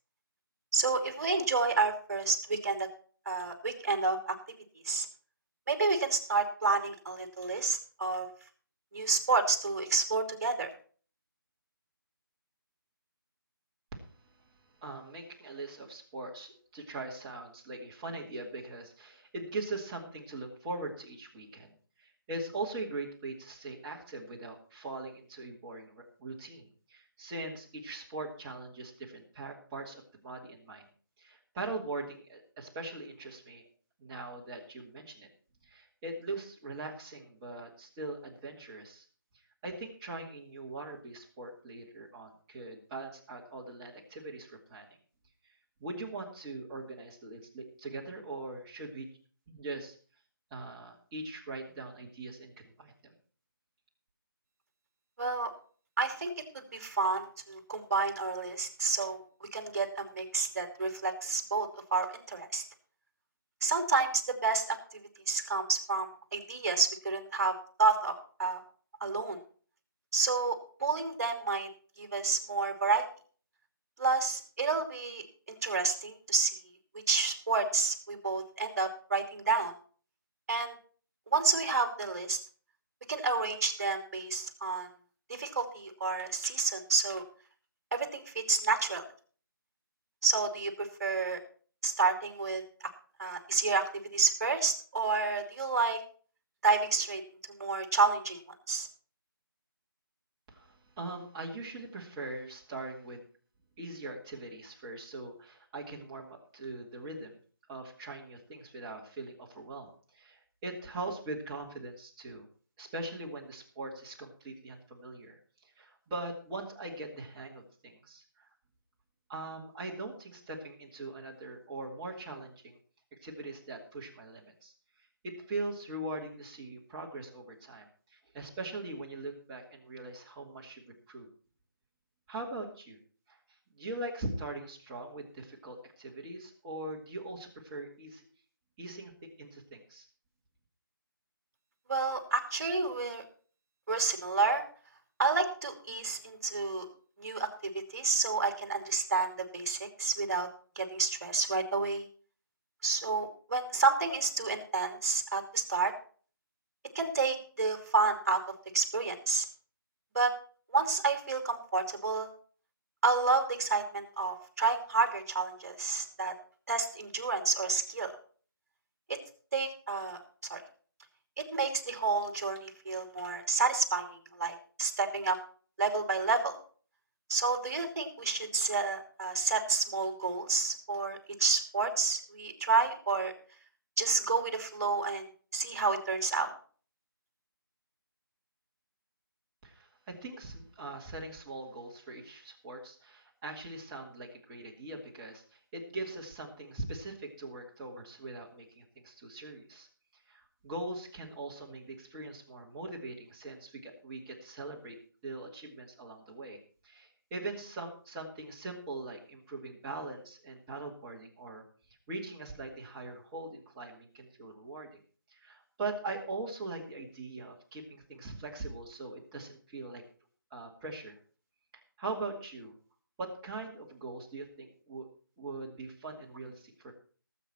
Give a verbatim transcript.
So if we enjoy our first weekend of, uh, weekend of activities, maybe we can start planning a little list of new sports to explore together. Um, making a list of sports to try sounds like a fun idea because it gives us something to look forward to each weekend. It's also a great way to stay active without falling into a boring r- routine, since each sport challenges different pa- parts of the body and mind. Paddleboarding e- especially interests me now that you mention it. It looks relaxing but still adventurous. I think trying a new water-based sport later on could balance out all the land activities we're planning. Would you want to organize the list li- together, or should we j- just uh, each write down ideas and combine them? Well, I think it would be fun to combine our lists so we can get a mix that reflects both of our interests. Sometimes the best activities comes from ideas we couldn't have thought of uh, alone. So pulling them might give us more variety. Plus, it'll be interesting to see which sports we both end up writing down. And once we have the list, we can arrange them based on difficulty or season so everything fits naturally. So, do you prefer starting with ac- uh, easier activities first, or do you like diving straight into more challenging ones? Um, I usually prefer starting with easier activities first so I can warm up to the rhythm of trying new things without feeling overwhelmed. It helps with confidence too, especially when the sport is completely unfamiliar. But once I get the hang of things, um, I don't think stepping into another or more challenging activities that push my limits. It feels rewarding to see progress over time, especially when you look back and realize how much you've improved. How about you? Do you like starting strong with difficult activities, or do you also prefer easy, easing th- into things? Well, actually, we're, we're similar. I like to ease into new activities so I can understand the basics without getting stressed right away. So, when something is too intense at the start, it can take the fun out of the experience. But once I feel comfortable, I love the excitement of trying harder challenges that test endurance or skill. It take uh sorry. It makes the whole journey feel more satisfying, like stepping up level by level. So, do you think we should set, uh, set small goals for each sports we try, or just go with the flow and see how it turns out? I think s- uh, setting small goals for each sports actually sound like a great idea because it gives us something specific to work towards without making things too serious. Goals can also make the experience more motivating since we get we get to celebrate little achievements along the way. Even some something simple like improving balance in paddleboarding or reaching a slightly higher hold in climbing can feel rewarding. But I also like the idea of keeping things flexible so it doesn't feel like uh, pressure. How about you? What kind of goals do you think w- would be fun and realistic for?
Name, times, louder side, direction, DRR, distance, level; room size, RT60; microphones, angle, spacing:
voice 1, 0.7-2.9 3.3-4.3 4.8-5.1 5.7-8.3 8.9-10.7 55.2-55.5 56.0-56.3 56.7-62.6 63.6-64.8 65.3-68.1 68.4-68.6 69.0-69.4 70.1-71.7 72.0-73.0 74.0-75.2 75.6-76.5 77.1-79.7 80.5-80.7 81.3-82.4 83.1-84.9 85.3-87.2 87.9-89.0 90.2-91.4 91.8-92.6 93.2-96.0 96.6-97.2 97.6-98.4 98.7-98.9 141.9-143.2 143.9-144.6 145.2-146.9 147.2-150.5 150.8-152.1 152.8-155.9 156.9-158.4 158.7-159.4 160.1-160.3 160.7-162.3 163.0-166.3 166.7-168.1 169.1-169.2 169.5-170.2 170.5-170.6 171.4-175.4 175.8-176.6 177.3-183.3 184.0-185.2 185.5-186.5, right 4 dB, 40° right, 6 dB, 2.8 m, -29 dB
voice 2, 13.9-30.9 31.2-33.6 34.0-35.3 35.6-39.1 39.6-44.9 45.4-45.5 45.8-49.1 49.5-50.0 50.5-53.2 100.5-103.2 103.8-107.4 107.7-112.5 112.8-118.5 119.3-122.8 123.2-124.7 125.0-131.3 132.3-133.0 133.3-138.2 138.8-139.1 139.4-140.1 189.6-199.9 200.1-205.0 205.2-206.6 206.8-211.6 212.1-215.0 215.3-220.0 220.5-221.2 221.7-222.7 223.2-225.1 225.4-226.9, right 2 dB, 15° right, -3 dB, 2.3 m, -41 dB
18.5 x 8.3 x 4.4 m, 0.42 s
figure-of-eight pair, 165°, 12 cm